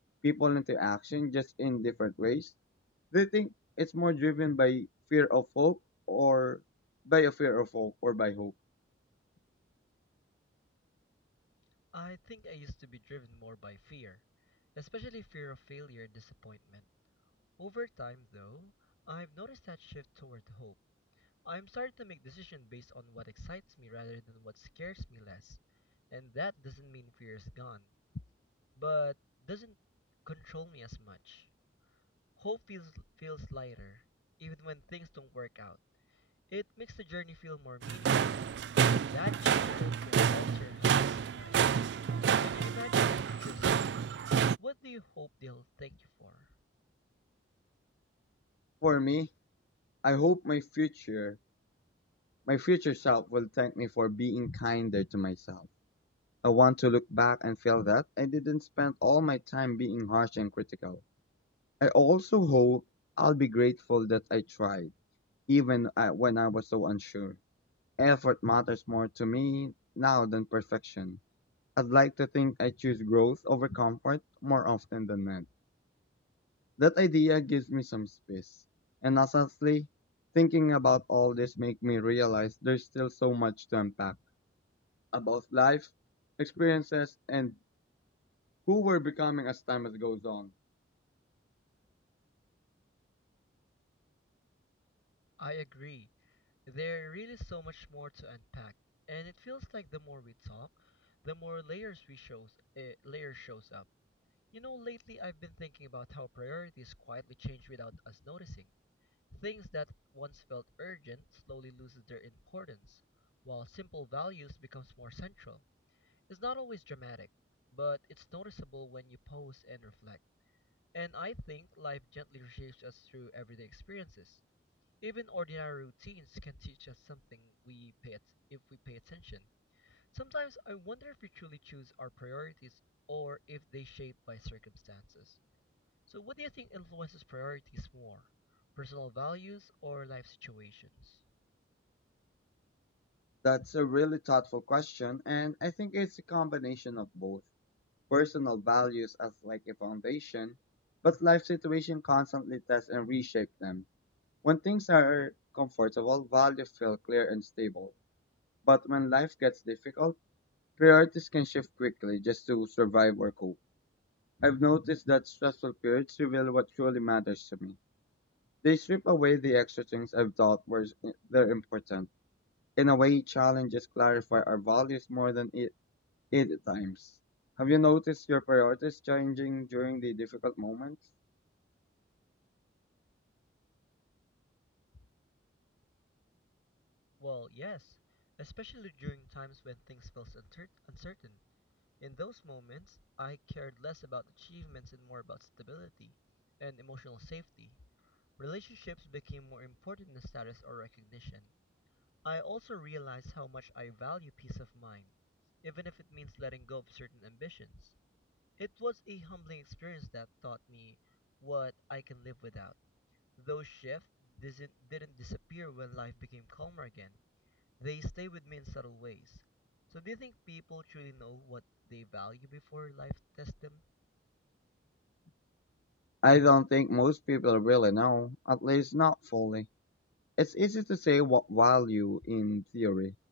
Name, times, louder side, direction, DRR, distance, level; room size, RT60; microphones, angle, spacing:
voice 1, 0.2-2.5 3.1-3.5 3.8-5.8 6.1-6.6 7.1-8.5 48.8-49.3 50.0-51.4 52.5-55.7 56.4-61.0 61.8-62.8 63.2-64.9 65.5-67.3 68.0-71.2 71.8-75.4 76.8-78.6 79.0-79.9 80.3-84.1 85.1-85.9 86.4-87.5 88.7-90.5 143.4-147.4 148.1-150.5 151.0-153.8 154.4-157.9 158.7-160.1 160.8-163.5 164.4-167.7 168.6-172.1 172.8-175.7 176.3-177.1 177.6-181.0 226.2-229.7 230.4-233.1, left 3 dB, 60° left, 0.9 m, -28 dB
voice 2, 11.9-14.2 14.8-16.8 17.6-18.7 19.1-20.7 21.4-25.6 26.1-27.8 28.8-29.8 30.3-31.5 32.4-34.0 34.4-35.8 36.5-38.5 38.9-41.6 42.4-43.9 44.6-45.9 46.2-46.5 95.4-96.1 96.7-98.7 99.1-100.7 101.2-103.8 104.5-108.7 109.3-109.9 110.1-113.0 113.4-115.6 116.3-117.3 117.7-120.2 120.9-124.4 125.0-128.2 128.5-129.4 129.9-132.7 133.1-135.4 136.1-138.2 138.8-141.2 187.2-187.9 188.4-191.4 192.0-196.1 196.6-197.7 198.4-201.5 202.2-205.1 205.6-207.7 208.6-210.9 211.4-212.7 213.4-214.1 214.4-217.1 217.8-219.4 219.9-223.8, left 2 dB, 80° left, 7.4 m, -44 dB
sound 1, 37.8-44.6, right 7 dB, 65° right, 0.3 m, -29 dB
open air
head